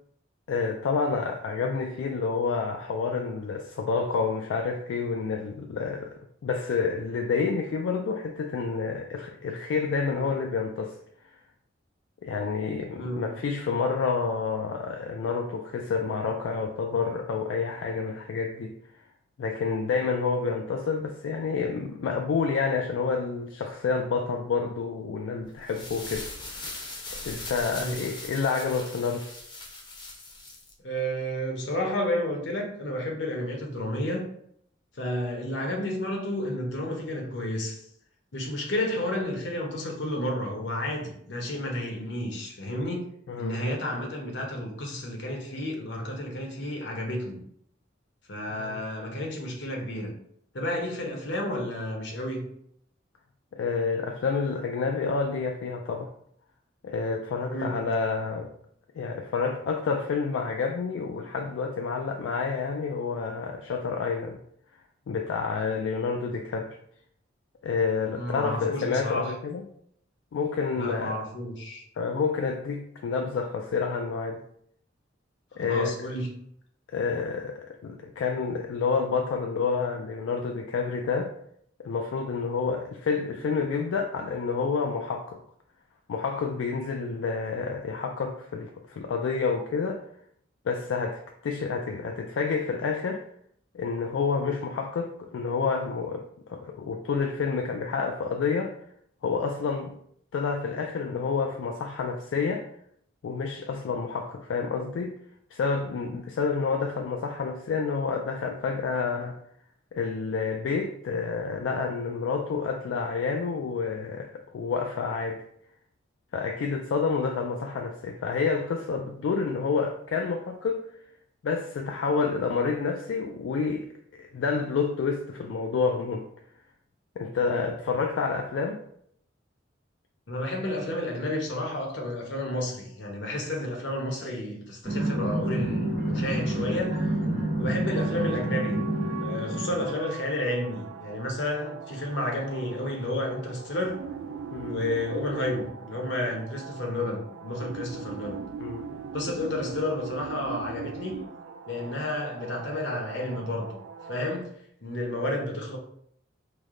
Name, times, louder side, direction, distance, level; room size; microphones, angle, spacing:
voice 1, 0.5-6.1 6.4-11.0 12.2-18.8 19.4-26.3 26.6-26.7 27.2-29.2 43.3-43.6 48.6-48.8 53.5-56.1 56.8-58.5 59.0-64.4 65.1-66.8 67.6-69.6 70.3-71.2 72.0-74.4 75.6-75.9 76.9-81.3 81.8-85.4 86.1-90.0 90.6-93.3 93.7-98.8 99.2-99.9 100.3-102.7 103.2-105.2 105.5-109.4 109.9-115.4 116.3-120.8 121.4-126.3 127.2-128.8 144.5-144.8 148.6-148.9, left 5 dB, 85° left, 0.3 m, -29 dB
sound 1, 25.5-30.7, left 2 dB, 25° left, 0.5 m, -40 dB
voice 2, 30.8-34.3 35.0-37.9 38.3-43.1 43.4-47.4 48.3-50.1 50.5-52.5 57.4-57.8 68.1-69.3 70.7-71.8 75.6-76.3 130.3-137.0 137.6-138.8 139.2-144.0 144.7-148.4 149.1-151.3 151.7-153.8 154.0-154.5 154.8-155.8, left 1 dB, 70° left, 0.8 m, -31 dB
sound 2, 134.8-139.9, right 1 dB, 50° right, 1.1 m, -28 dB
sound 3, 138.0-154.2, right 6 dB, 90° right, 0.3 m, -41 dB
3.2 x 2.1 x 3.6 m
head